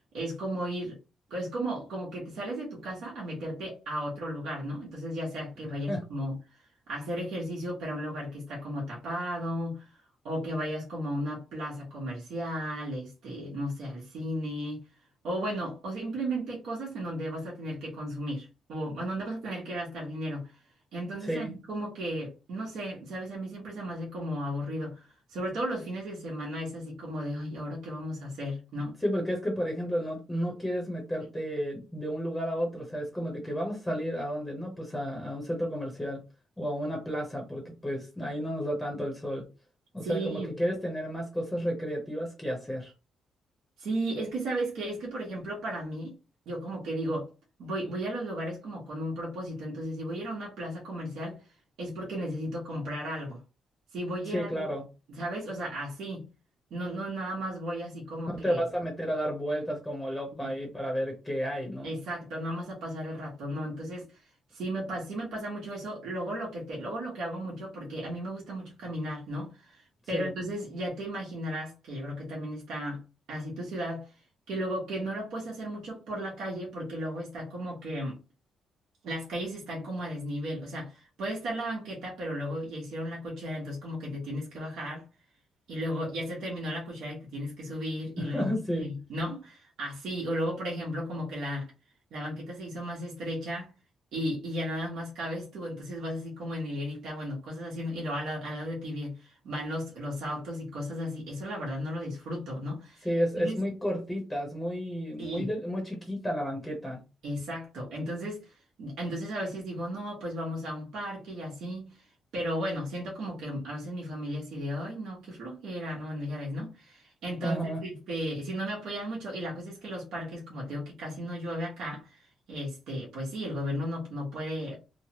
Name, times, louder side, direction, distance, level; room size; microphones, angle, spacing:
voice 1, 0.1-1.0 1.3-6.4 6.9-9.9 10.2-14.8 15.2-20.5 20.9-28.9 40.0-40.5 43.8-46.1 46.5-47.3 47.6-51.4 51.8-53.4 53.9-54.6 55.2-56.2 56.7-58.6 60.4-60.5 61.8-64.1 64.5-73.0 73.3-74.1 74.5-78.2 79.0-85.0 85.7-91.7 92.1-93.7 94.1-103.1 103.3-103.6 105.2-105.5 107.2-111.9 112.3-124.8, equal, 85° right, 1.1 m, -35 dB
voice 2, 21.2-21.5 29.0-36.2 36.6-39.4 39.9-42.9 54.3-54.9 58.2-61.9 70.1-70.3 88.2-88.9 103.0-107.0 117.4-117.8, equal, 10° left, 0.7 m, -32 dB
3.1 x 2.0 x 2.8 m
cardioid pair, 130°, 0 cm